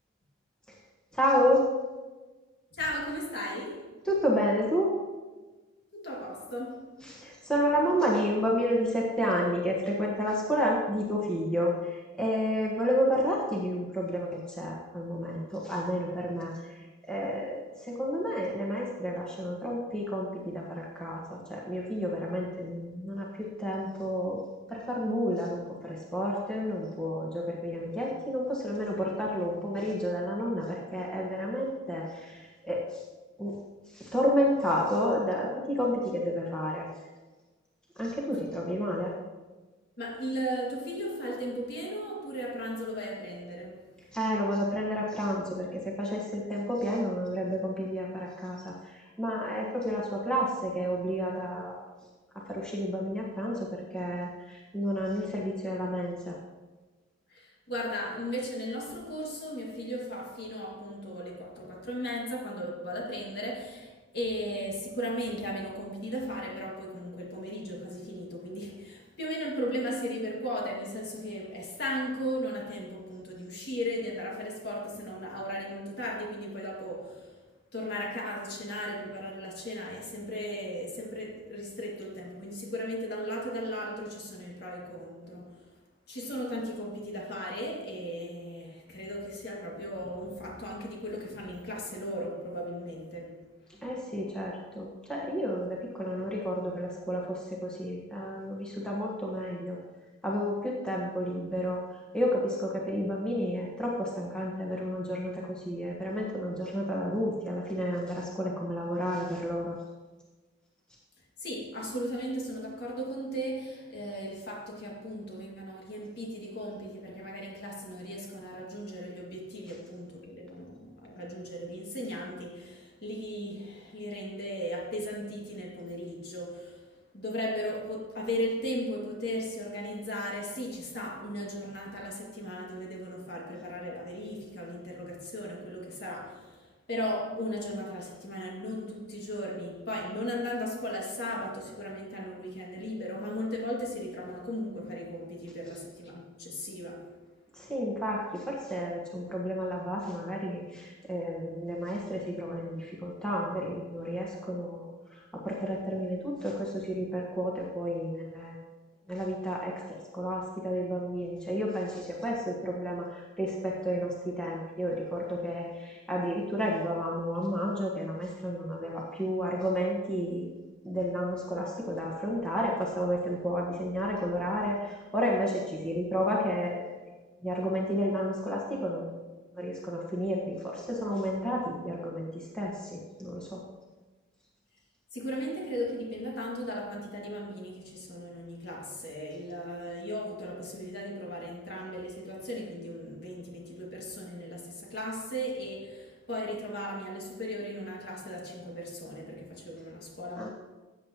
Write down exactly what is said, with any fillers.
Ciao, Ciao, come stai? tutto bene tu? Tutto a posto. Sono la mamma di un bambino di sette anni che frequenta la scuola di tuo figlio e volevo parlarti di un problema che c'è al momento, almeno per me. Eh, secondo me le maestre lasciano troppi compiti da fare a casa, cioè mio figlio veramente non ha più tempo per far nulla, non può fare sport, non può giocare con gli amichetti, non posso nemmeno portarlo un pomeriggio dalla nonna perché è veramente eh, tormentato da tutti i compiti che deve fare. Anche tu ti trovi male? Ma il tuo figlio fa il tempo pieno oppure a pranzo lo vai a prendere? Eh, lo vado a prendere a pranzo perché se facesse il tempo pieno non avrebbe compiti da fare a casa, ma è proprio la sua classe che è obbligata a far uscire i bambini a pranzo perché non hanno il servizio della mensa. Guarda, invece nel nostro corso mio figlio fa fino appunto alle quattro, quattro e mezza quando lo vado a prendere e sicuramente ha meno compiti da fare, però poi comunque il pomeriggio è quasi finito, quindi più o meno il problema si ripercuote, nel senso che è stanco, non ha tempo appunto di uscire, di andare a fare sport se non a orari molto tardi, quindi poi dopo tornare a casa, cenare, preparare la cena è sempre, sempre ristretto il tempo, quindi sicuramente da un lato e dall'altro ci sono i pro e i contro. Ci sono tanti compiti da fare e credo che sia proprio un fatto anche di quello che fanno in classe loro, probabilmente. Eh sì, certo. Cioè, io da piccola non ricordo che la scuola fosse così, eh, l'ho vissuta molto meglio, avevo più tempo libero e io capisco che per i bambini è troppo stancante avere una giornata così, è veramente una giornata da adulti, alla fine andare a scuola è come lavorare per loro. Sì, assolutamente sono d'accordo con te, eh, il fatto che appunto vengano riempiti di compiti perché magari in classe non riescono a raggiungere gli obiettivi appunto che devono raggiungere gli insegnanti, li, li rende appesantiti nel pomeriggio. Dovrebbero po- avere il tempo e potersi organizzare, sì, ci sta una giornata alla settimana dove devono far preparare la verifica, l'interrogazione, quello che sarà, però una giornata alla settimana, non tutti i giorni, poi non andando a scuola il sabato sicuramente hanno il weekend libero, ma molte volte si ritrovano comunque a fare i compiti per la settimana successiva. Sì, infatti, forse c'è un problema alla base, magari eh, le maestre si trovano in difficoltà, magari non riescono a portare a termine tutto e questo si ripercuote poi nelle- nella vita extrascolastica dei bambini. Cioè io penso sia questo il problema rispetto ai nostri tempi. Io ricordo che addirittura arrivavamo a maggio che la maestra non aveva più argomenti dell'anno scolastico da affrontare, passavo il tempo a disegnare, colorare. Ora invece ci si ritrova che gli argomenti dell'anno scolastico non, non riescono a finirli, forse sono aumentati gli argomenti stessi, non lo so. Sicuramente credo che dipenda tanto dalla quantità di bambini che ci sono in ogni classe. Il- io ho avuto la possibilità di provare entrambe le situazioni, quindi un venti ventidue persone nella stessa classe e poi ritrovarmi alle superiori in una classe da cinque persone perché facevo in una scuola Ah.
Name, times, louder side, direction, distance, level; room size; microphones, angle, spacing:
voice 1, 1.1-1.7 4.0-4.9 7.0-16.8 17.1-24.4 24.7-33.0 33.4-33.6 33.9-36.9 38.0-39.1 44.1-51.8 52.4-56.4 93.8-99.8 100.2-101.8 102.1-109.7 147.5-158.6 159.1-170.5 170.8-177.1 177.4-179.2 179.5-183.6 200.4-200.5, equal, 5° left, 1.4 m, -31 dB
voice 2, 2.7-4.0 5.9-6.9 40.0-43.9 57.3-77.3 77.7-85.7 86.1-93.4 111.4-126.8 127.1-147.2 185.1-200.5, equal, 50° left, 2.1 m, -36 dB
14.5 x 8.6 x 3.0 m
head